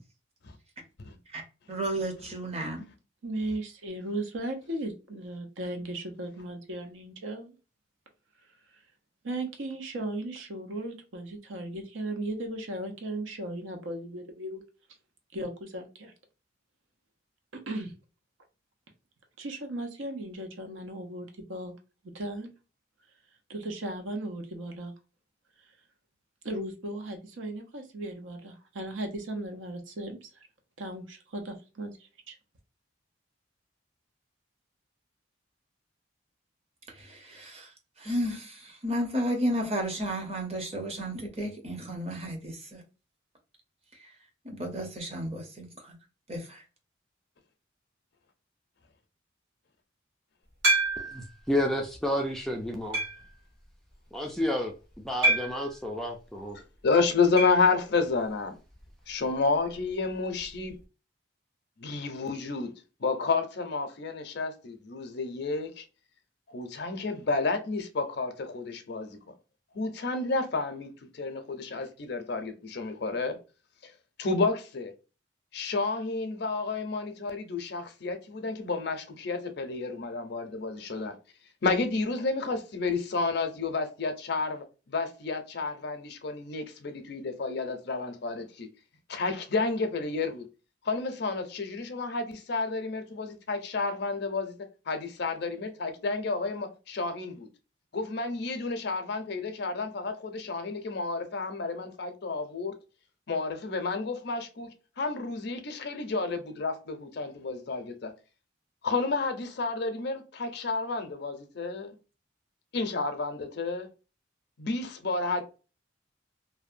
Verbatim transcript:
رویا جونم. مرسی. روزبر دیدید دنگشو داد مازیار نینجا. من که این شاهین شروع رو تو بازی تارگت کردم، یه دقیقه شبک کردم شاهین از بازی بره بیرون، یاکوزم کردم. چی شد مازیار نینجا جان؟ منو آوردی با هوتن، دوتا شهروند آوردی بالا، روزبه و حدیث رو این نمیخواستی بیاری بالا، الان حدیث هم داره برات سه میذاره. تموم شد. خداحافظ مازیار نینجا. من فقط یه نفر شهروند داشته باشم تو دک، این خانم حدیثه. با دستش هم بازی میکنم. بفرد. گرفتاری شدیم ما. مازیار بعد من صحبت کن. داشت بذار من حرف بزنم. شما که یه مشتی بی وجود با کارت مافیا نشستید روز یک، هوتن که بلد نیست با کارت خودش بازی کنه. هوتن نفهمید تو ترن خودش از کی داره تارگت پوشو میخوره. تو باکس شاهین و آقای مانیتاری دو شخصیتی بودن که با مشکوکیت پلیر اومدن وارد بازی شدن. مگه دیروز نمیخواستی بری سانازی و وصیت شهر وصیت شهروندیش کنی، نکس بدی توی دفاعیت از روند خارج شی؟ تک دنگ پلیر بود. خانم ساناز چجوری شما حدیث سرداری مر تو بازی تک شهروند بازی؟ حدیث سرداری مر تک دنگ آقای شاهین بود. گفت من یه دونه شهروند پیدا کردم، فقط خود شاهینه که معارفه هم برای من فکت آورد، معارفه به من گفت مشکوک، هم روز یکش خیلی جالب بود، رفت به هوتن تو بازی تارگت زد. خانم حدیث سرداری مر تک شهروند بازیته، این شهروندته. بیست بار حد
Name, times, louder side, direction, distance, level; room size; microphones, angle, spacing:
voice 1, 1.7-2.9 37.3-37.6 38.0-38.5 38.8-42.8 44.5-45.7 46.3-46.4, equal, 30° right, 0.7 m, -32 dB
voice 2, 3.2-7.5 8.7-8.8 9.2-14.6 15.3-16.1 17.5-17.9 19.4-21.7 22.1-22.5 23.5-24.9 26.4-30.5 30.8-32.4, right 1 dB, 80° right, 0.7 m, -36 dB
sound 1, 50.6-51.3 51.9-52.0 52.9-53.3 55.2-55.7 57.4-57.7 57.9-58.0 58.3-58.4 60.4-60.5, right 2 dB, 60° right, 1.4 m, -27 dB
voice 3, 51.1-53.0 54.1-56.6, left 1 dB, ahead, 0.3 m, -31 dB
voice 4, 56.8-58.6 59.1-60.7 61.8-62.7 63.0-65.8 66.5-69.2 69.7-73.4 73.8-73.9 74.2-74.9 75.5-81.1 81.6-88.7 89.1-90.5 90.9-94.5 94.9-97.5 97.9-102.7 103.3-104.7 105.0-108.1 108.8-111.9 112.7-113.9 114.6-115.4, left 4 dB, 55° left, 0.5 m, -30 dB
2.6 x 2.1 x 2.5 m
head